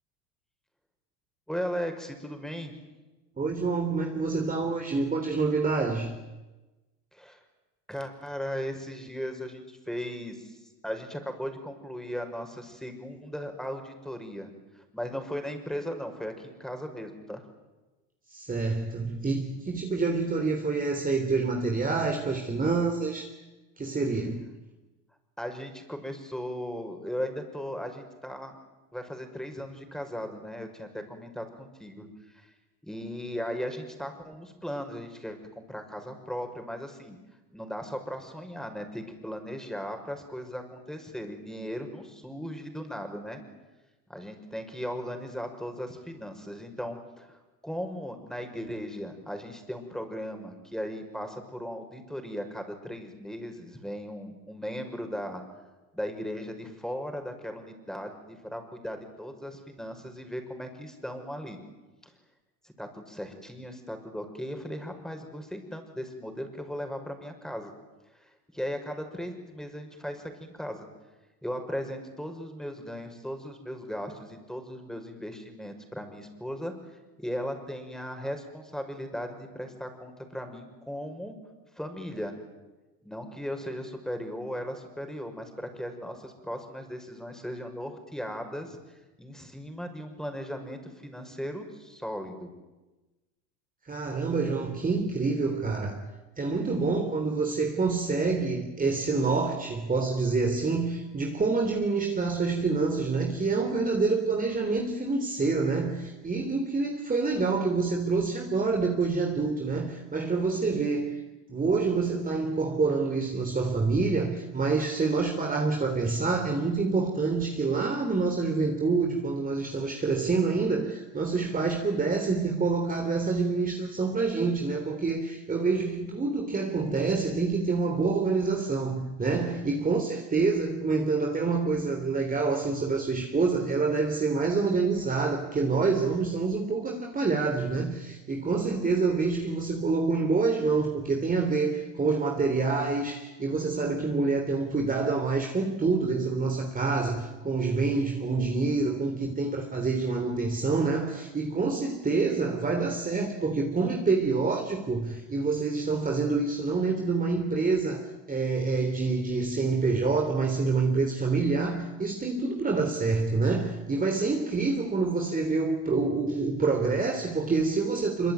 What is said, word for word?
Oi, Alex, tudo bem? Oi, João, como é que você tá hoje? Me conte as novidades. Cara, esses dias a gente fez, a gente acabou de concluir a nossa segunda auditoria, mas não foi na empresa não, foi aqui em casa mesmo, tá? Certo. E que tipo de auditoria foi essa aí? Teus materiais, tuas finanças? Que seria? A gente começou, eu ainda tô, a gente tá, vai fazer três anos de casado, né? Eu tinha até comentado contigo. E aí a gente está com uns planos, a gente quer comprar casa própria, mas assim, não dá só para sonhar, né? Tem que planejar para as coisas acontecerem. Dinheiro não surge do nada, né? A gente tem que organizar todas as finanças. Então, como na igreja a gente tem um programa que aí passa por uma auditoria a cada três meses, vem um, um membro da, da igreja de fora daquela unidade para cuidar de todas as finanças e ver como é que estão ali, se está tudo certinho, se está tudo ok. Eu falei, rapaz, eu gostei tanto desse modelo que eu vou levar para minha casa. E aí, a cada três meses, a gente faz isso aqui em casa. Eu apresento todos os meus ganhos, todos os meus gastos e todos os meus investimentos para minha esposa, e ela tem a responsabilidade de prestar conta para mim como família. Não que eu seja superior ou ela superior, mas para que as nossas próximas decisões sejam norteadas em cima de um planejamento financeiro sólido. Caramba, João, que incrível, cara. É muito bom quando você consegue esse norte, posso dizer assim, de como administrar suas finanças, né? Que é um verdadeiro planejamento financeiro, né? E o que foi legal que você trouxe agora, depois de adulto, né? Mas para você ver, hoje você está incorporando isso na sua família, mas se nós pararmos para pensar, é muito importante que lá na nossa juventude, quando nós estamos crescendo ainda, nossos pais pudessem ter colocado essa administração para a gente, né? Porque eu vejo que tudo que acontece tem que ter uma boa organização, né? E com certeza, comentando até uma coisa legal assim sobre a sua esposa, ela deve ser mais organizada, porque nós homens somos um pouco atrapalhados, né? E com certeza eu vejo que você colocou em boas mãos, porque tem a ver com os materiais, e você sabe que mulher tem um cuidado a mais com tudo dentro da nossa casa, com os bens, com o dinheiro, com o que tem para fazer de manutenção, né? E com certeza vai dar certo, porque como é periódico e vocês estão fazendo isso não dentro de uma empresa é, é, de, de C N P J, mas sim de uma empresa familiar, isso tem tudo para dar certo, né? E vai ser incrível quando você vê o, o, o progresso, porque se você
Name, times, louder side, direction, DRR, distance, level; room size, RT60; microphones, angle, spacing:
voice 1, 1.5-2.7 7.1-7.4 7.9-14.5 14.9-17.4 25.4-28.5 28.9-32.1 32.3-32.5 32.8-37.2 37.5-43.4 44.1-55.4 55.9-61.6 62.6-67.7 68.1-70.9 71.4-76.7 77.2-81.3 81.8-82.3 83.0-88.8 89.2-92.5, equal, ahead, 5 dB, 6.1 m, -37 dB
voice 2, 3.4-6.1 18.3-23.4 23.8-24.5 93.9-96.0 96.4-111.2 111.5-168.3, right 4 dB, 15° right, 3 dB, 3.5 m, -27 dB
25.5 x 24.5 x 9.5 m, 1.1 s
hypercardioid pair, 95°, 47 cm